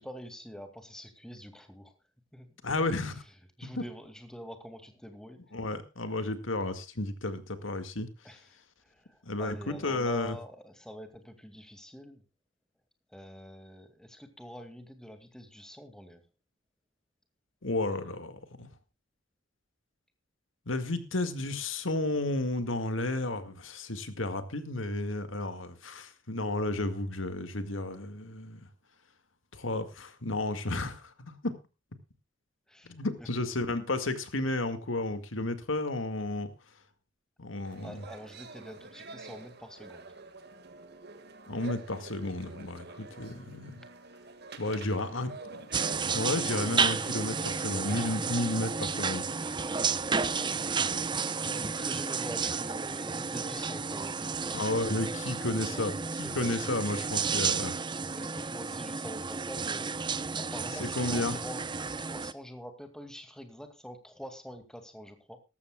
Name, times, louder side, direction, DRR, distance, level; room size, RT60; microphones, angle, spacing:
voice 1, 0.0-1.9 2.3-2.5 3.6-5.5 8.2-8.5 8.8-12.2 13.1-16.2 32.7-33.3 37.8-40.1 49.6-50.0 50.3-51.2 51.5-54.6 55.7-56.5 58.1-60.0 60.4-61.6 62.0-65.4, equal, 5° left, 7 dB, 2.2 m, -46 dB
voice 2, 2.6-3.2 3.8-3.9 5.5-8.1 9.3-10.4 17.6-18.3 18.6-18.7 20.7-28.7 29.5-31.1 31.4-31.5 32.9-36.5 37.4-38.0 41.5-43.8 44.6-45.7 46.1-49.2 54.5-55.9 56.2-57.7 61.0-61.4, left 2 dB, 80° left, 10 dB, 2.0 m, -32 dB
sound 1, 37.7-52.9, right 3 dB, 55° right, 1.9 m, -48 dB
sound 2, 45.7-62.3, right 5 dB, 25° right, 0.7 m, -32 dB
19.0 x 14.5 x 2.3 m, 0.30 s
head